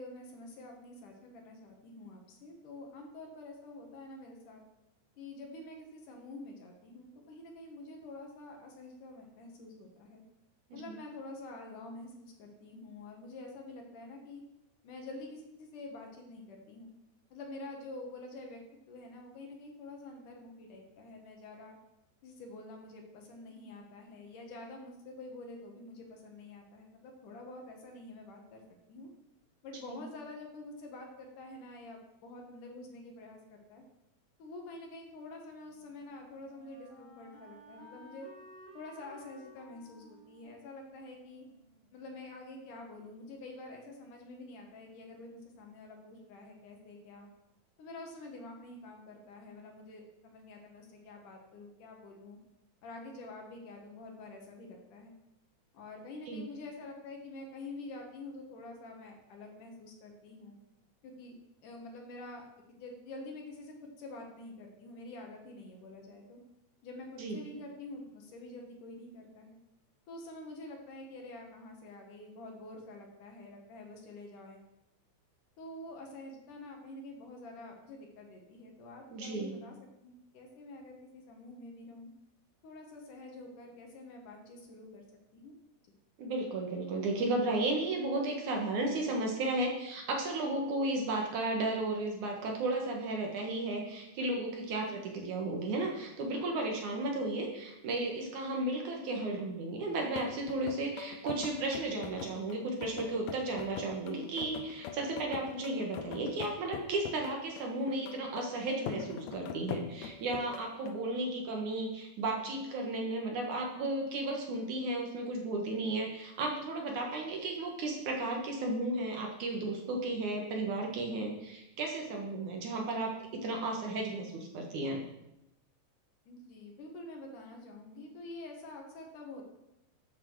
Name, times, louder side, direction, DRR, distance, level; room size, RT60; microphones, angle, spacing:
voice 1, 0.0-4.6 5.2-10.2 10.7-14.4 14.8-16.9 17.3-21.8 22.2-28.6 28.9-29.1 29.6-33.8 34.4-38.3 38.7-41.5 41.9-47.3 47.8-52.4 52.8-55.2 55.7-60.6 61.0-61.4 61.6-66.4 66.8-69.6 70.1-74.6 75.6-79.7 80.0-82.1 82.6-85.0 85.3-85.5 85.8-85.9 94.8-95.0 126.3-129.4, left 2 dB, 60° left, 2 dB, 2.9 m, -47 dB
Wind instrument woodwind instrument, 35.5-42.4, left 1 dB, 25° left, 4.0 m, -57 dB
voice 2, 79.1-79.6 86.2-125.0, right 2 dB, 60° right, 1 dB, 2.6 m, -34 dB
sound 1, 100.1-111.0, left 8 dB, 85° left, 2.5 m, -43 dB
13.0 x 8.6 x 4.7 m, 0.89 s
omnidirectional pair, 4.4 m